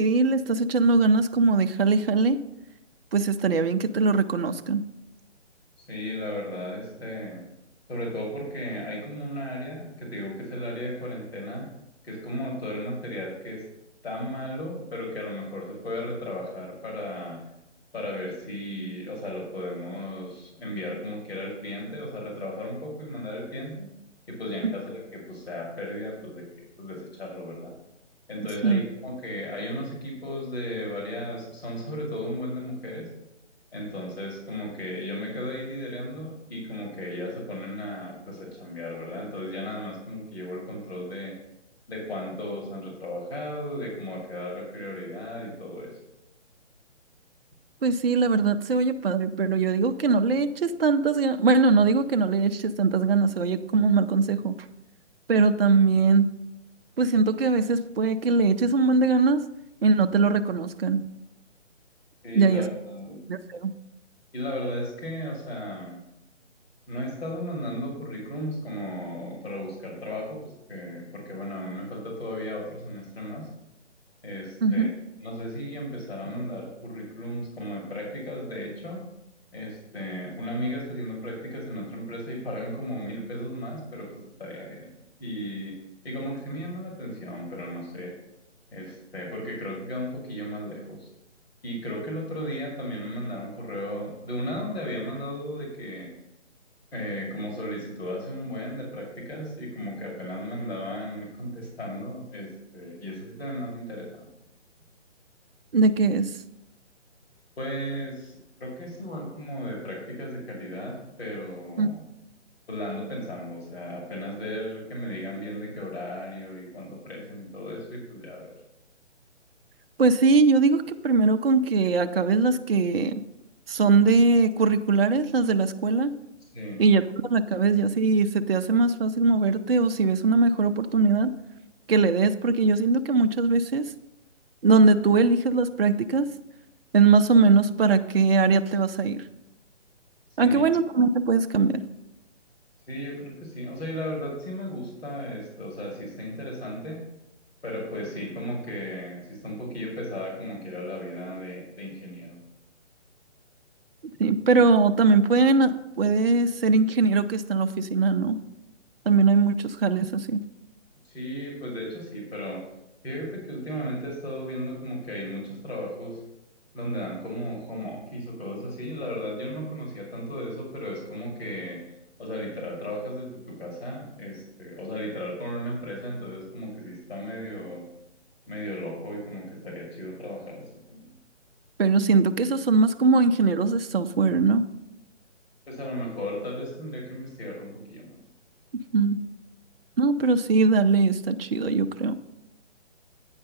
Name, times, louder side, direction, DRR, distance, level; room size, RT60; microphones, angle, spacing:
voice 1, 0.0-2.4 3.1-4.8 24.6-24.7 28.6-28.8 47.8-54.5 55.3-56.3 57.0-59.4 59.8-61.1 62.3-62.6 63.3-63.7 74.6-74.9 105.7-106.3 111.8-111.9 120.0-123.2 123.7-126.1 126.8-131.3 131.9-133.9 134.6-136.3 136.9-139.2 140.4-141.8 154.2-158.4 159.1-160.4 181.8-184.6 188.9-189.2 190.0-192.2, right 4 dB, 55° right, 8 dB, 0.5 m, -21 dB
voice 2, 5.8-7.5 7.9-11.7 12.0-13.6 14.0-17.4 17.9-23.9 24.3-27.7 28.3-33.1 33.7-41.4 41.9-45.9 62.2-63.2 64.3-66.0 66.9-70.4 70.7-73.5 74.2-74.9 75.2-79.0 79.5-84.9 85.2-85.8 86.0-88.1 88.7-91.1 91.6-96.1 96.9-104.3 107.6-108.3 108.6-112.0 112.7-118.5 126.5-126.8 140.4-140.6 142.9-147.0 147.6-152.4 161.0-162.6 163.0-166.2 166.7-171.8 172.2-177.8 178.5-181.1 185.7-188.2, equal, 55° left, -2 dB, 2.4 m, -35 dB
8.8 x 5.2 x 5.4 m, 0.89 s
figure-of-eight pair, 145°, 36 cm